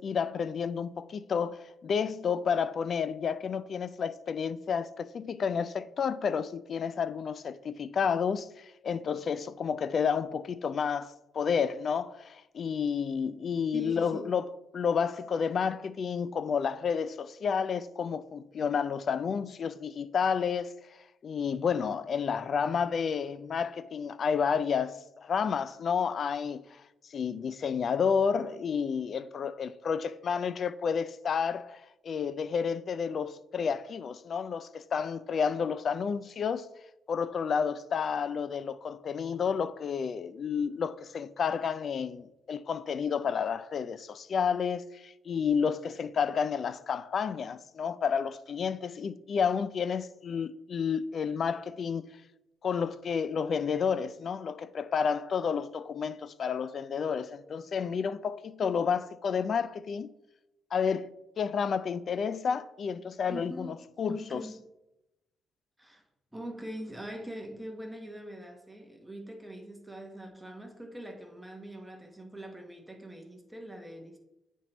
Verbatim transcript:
ir aprendiendo un poquito de esto para poner, ya que no tienes la experiencia específica en el sector, pero si tienes algunos certificados, entonces eso como que te da un poquito más poder, ¿no? Y, y sí, lo, sí. Lo, lo básico de marketing, como las redes sociales, cómo funcionan los anuncios digitales. Y bueno, en la rama de marketing hay varias ramas, ¿no? Hay, sí, diseñador y el, el project manager puede estar eh, de gerente de los creativos, ¿no? Los que están creando los anuncios. Por otro lado está lo de los contenidos, lo que, los que se encargan en el contenido para las redes sociales y los que se encargan en las campañas, ¿no? Para los clientes y, y aún tienes el marketing con los, que, los vendedores, ¿no? Los que preparan todos los documentos para los vendedores. Entonces, mira un poquito lo básico de marketing, a ver qué rama te interesa y entonces hay uh-huh. algunos cursos. Ok, ay, qué, qué buena ayuda me das, ¿eh? Ahorita que me dices todas esas ramas, creo que la que más me llamó la atención fue la primerita que me dijiste, la de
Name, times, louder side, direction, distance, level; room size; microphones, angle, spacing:
voice 1, 0.0-14.5 14.7-21.0 21.2-26.8 27.1-36.7 37.1-52.0 52.6-60.1 60.7-61.1 61.4-64.5, left 6 dB, 50° left, 0.3 m, -30 dB
voice 2, 13.7-14.3 63.3-63.8 64.0-64.6 65.8-66.0 66.3-74.2, right 1 dB, 5° right, 1.0 m, -43 dB
9.2 x 4.5 x 2.9 m
cardioid pair, 90°, 0 cm